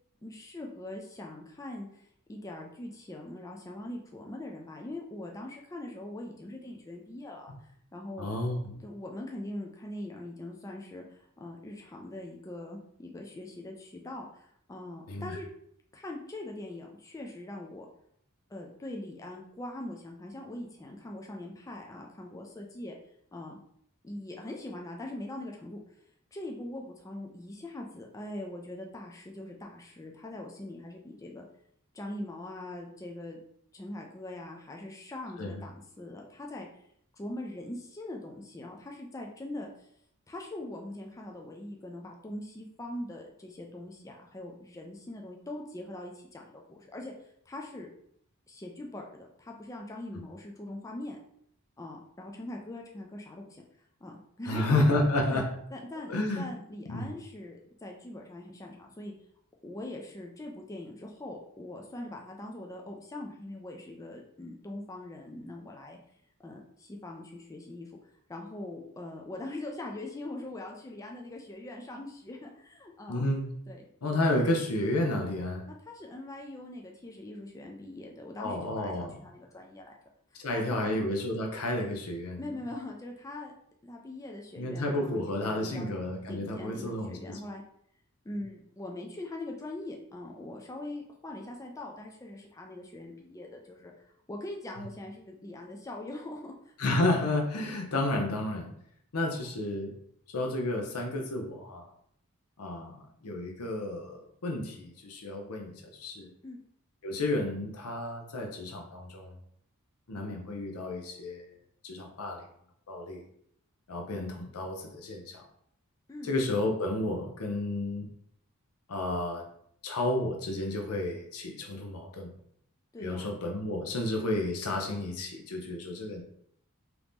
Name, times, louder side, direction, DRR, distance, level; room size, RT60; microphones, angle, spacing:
voice 1, 0.2-8.3 8.8-15.5 15.9-17.9 18.5-22.9 23.3-23.6 24.0-25.8 26.3-31.4 31.9-33.4 33.7-36.7 37.2-39.9 40.3-47.1 47.5-47.9 48.5-49.1 49.4-51.2 51.8-53.6 54.0-54.7 55.3-55.4 55.7-59.1 59.6-66.0 66.4-67.9 68.3-73.3 73.7-73.9 75.7-79.9 80.5-81.0 82.4-83.5 83.8-85.9 86.3-87.6 88.2-93.9 94.3-96.7 106.4-106.6 116.1-116.3 122.9-123.3, left 1 dB, 15° left, 0 dB, 0.3 m, -42 dB
voice 2, 8.2-8.7 15.1-15.4 35.4-35.6 54.5-55.6 56.1-56.5 56.9-57.1 73.1-73.5 74.0-75.7 78.4-79.2 80.3-82.4 84.6-87.4 96.8-98.7 99.1-99.9 100.3-101.9 102.6-106.3 107.0-109.3 110.1-111.5 111.8-112.4 112.9-113.2 113.9-115.4 116.2-118.1 118.9-119.5 119.8-122.3 123.0-126.2, left 1 dB, 85° left, 2 dB, 0.7 m, -31 dB
2.9 x 2.5 x 3.5 m, 0.68 s
head